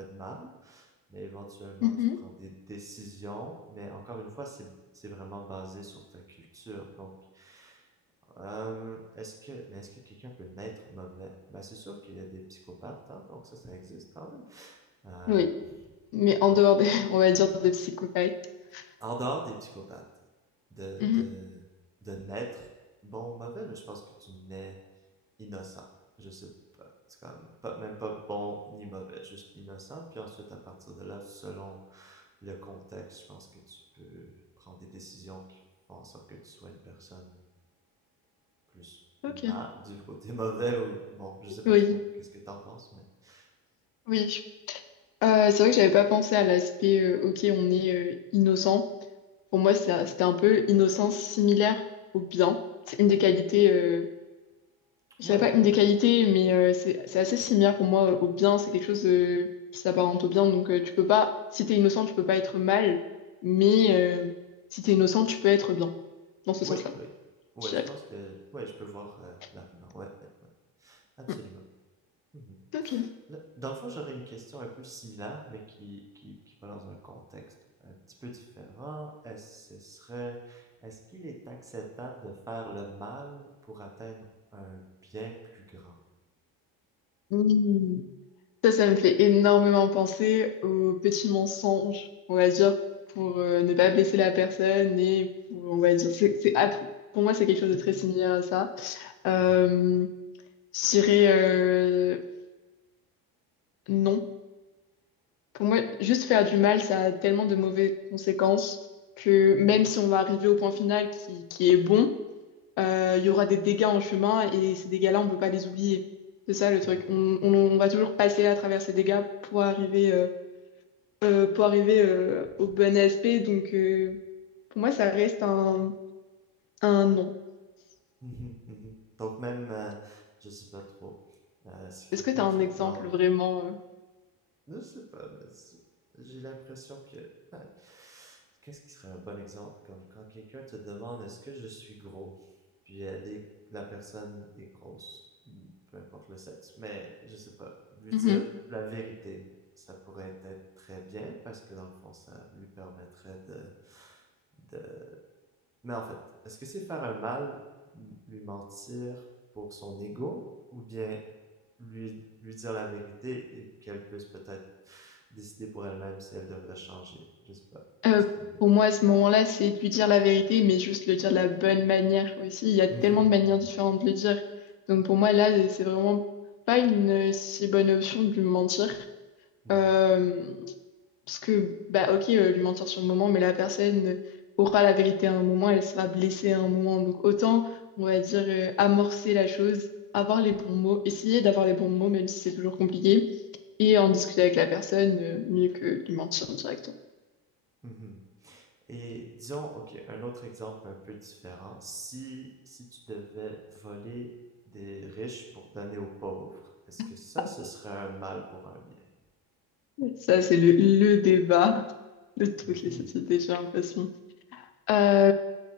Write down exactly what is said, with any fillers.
mal, mais éventuellement tu prends Mhm. des décisions, mais encore une fois, c'est c'est vraiment basé sur ta culture. Donc, euh, est-ce que, mais est-ce que quelqu'un peut naître mauvais? Ben, c'est sûr qu'il y a des psychopathes, hein, donc ça, ça existe quand même. Euh, Oui, mais en dehors des, on va dire, des psychopathes. En dehors des psychopathes, de, Mhm. de, de naître bon ou mauvais, mais je pense que tu nais innocent. Je sais pas. C'est quand même pas, même pas bon ni mauvais, juste innocent. Puis ensuite, à partir de là, selon le contexte, je pense que tu peux prendre des décisions qui font en sorte que tu sois une personne plus Ok. mal, du côté mauvais ou bon, je sais pas trop. Oui, Qu'est-ce que t'en penses, mais. oui. Euh, c'est vrai que j'avais pas pensé à l'aspect, euh, ok, on est euh, innocent. Pour moi, c'est- c'était un peu innocence similaire au bien. C'est une des qualités, euh, je dirais Ouais. pas une des qualités, mais euh, c'est c'est assez similaire pour moi au bien. C'est quelque chose euh, qui s'apparente au bien. Donc, euh, tu peux pas, si t'es innocent, tu peux pas être mal, mais euh, si t'es innocent, tu peux être bien. Dans ce Oui, sens-là. oui. Je Ouais, suis je d'accord. pense que. Ouais, je peux voir euh, l'argument. Ouais, ouais, ouais. Absolument. Mhm. Ok. Là, dans le fond, j'aurais une question un peu similaire, mais qui, qui, qui va dans un contexte un petit peu différent. Est-ce, ce serait, est-ce qu'il est acceptable de faire le mal pour atteindre un bien plus grand? Hmm. Ça, ça me fait énormément penser aux petits mensonges, on va dire, pour euh, ne pas blesser la personne et pour, on va dire, c'est, c'est, ah, pour moi, c'est quelque chose de très similaire à ça. Euh, je dirais euh, non. Pour moi, juste faire du mal, ça a tellement de mauvaises conséquences que même si on va arriver au point final qui, qui est bon, euh, il y aura des dégâts en chemin et ces dégâts-là, on ne peut pas les oublier. C'est ça le truc. On, on- on va toujours passer à travers ces dégâts pour arriver, euh, euh, pour arriver euh, au bon aspect. Donc, euh, pour moi, ça reste un, un non. Mhm, mhm. Donc même, euh, je sais pas trop, euh, si Est-ce que tu as quelqu'un un fait exemple genre, vraiment euh, je sais pas, mais c'est- j'ai l'impression que, ouais, qu'est-ce qui serait un bon exemple? Comme quand quelqu'un te demande est-ce que je suis gros? Puis elle est, la personne est grosse, peu importe le sexe. Mais je sais pas, lui dire mhm. la vérité, ça pourrait être très bien parce que dans le fond, ça lui permettrait de, de... Mais en fait, est-ce que c'est faire un mal, lui mentir pour son ego, ou bien lui, lui dire la vérité et qu'elle puisse peut-être décider pour elle-même si elle devrait changer? Je sais pas. Euh, Qu'est-ce que... pour moi, à ce moment-là, c'est de lui dire la vérité, mais juste le dire de la bonne manière aussi. Il y a tellement de Mhm. manières différentes de le dire. Donc pour moi, là, c'est vraiment pas une si bonne option de lui mentir. Mhm. Euh, parce que, bah ok, euh, lui mentir sur le moment, mais la personne aura la vérité à un moment, elle sera blessée à un moment. Donc autant, on va dire, euh, amorcer la chose, avoir les bons mots, essayer d'avoir les bons mots, même si c'est toujours compliqué, et en discuter avec la personne, euh, mieux que lui mentir directement. Mhm. Et disons, ok, un autre exemple un peu différent. Si, si tu devais voler des riches pour donner aux pauvres, est-ce que ça, ce serait un mal pour un bien? Ça, c'est le, le débat de toutes les Mhm. sociétés, j'ai l'impression. Euh,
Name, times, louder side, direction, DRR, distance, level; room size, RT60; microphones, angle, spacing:
voice 1, 0.0-7.9 8.4-14.8 15.0-15.7 16.4-16.6 19.0-20.0 20.7-21.6 22.0-22.7 23.0-24.8 25.4-25.9 26.2-26.5 26.8-26.9 27.2-35.6 35.9-37.4 38.7-39.0 39.2-43.5 55.2-55.5 66.6-67.1 67.6-70.1 70.8-71.6 72.3-77.4 77.8-86.0 94.7-94.8 99.4-99.7 116.8-117.0 128.2-133.1 134.7-135.8 136.1-142.5 142.9-143.4 143.7-149.4 149.8-154.3 154.7-155.2 155.8-156.2 156.4-157.6 157.9-159.2 159.5-160.4 160.7-161.2 161.8-167.8 168.1-168.6 172.9-173.7 179.6-180.0 197.8-204.3 204.7-209.1 212.6-213.1, right 2 dB, 10° right, 0 dB, 0.7 m, -42 dB
voice 2, 1.8-2.2 15.3-15.5 16.1-18.3 18.7-18.8 21.0-21.2 39.2-39.6 41.7-42.0 44.1-44.4 44.7-44.8 45.2-48.9 49.5-51.8 52.1-52.6 52.9-54.1 55.2-63.0 63.4-64.3 64.7-65.9 66.5-66.7 67.6-67.8 71.3-71.4 72.7-73.1 87.3-88.0 88.6-92.8 93.2-96.8 97.1-100.1 100.7-102.2 103.9-104.3 105.6-108.8 109.2-112.1 112.8-116.0 116.5-120.3 121.2-124.2 124.8-125.9 126.8-127.3 132.1-133.8 148.1-148.4 168.0-168.3 168.6-174.4 174.9-176.2 176.7-179.0 179.7-180.7 181.3-184.2 184.6-187.7 188.0-189.8 190.1-193.3 193.8-196.9 207.0-207.1 210.0-211.9 212.4-214.1 214.5-215.3, left 10 dB, 70° left, 11 dB, 0.6 m, -24 dB
7.0 x 6.5 x 3.0 m, 1.2 s
cardioid pair, 165°, 38 cm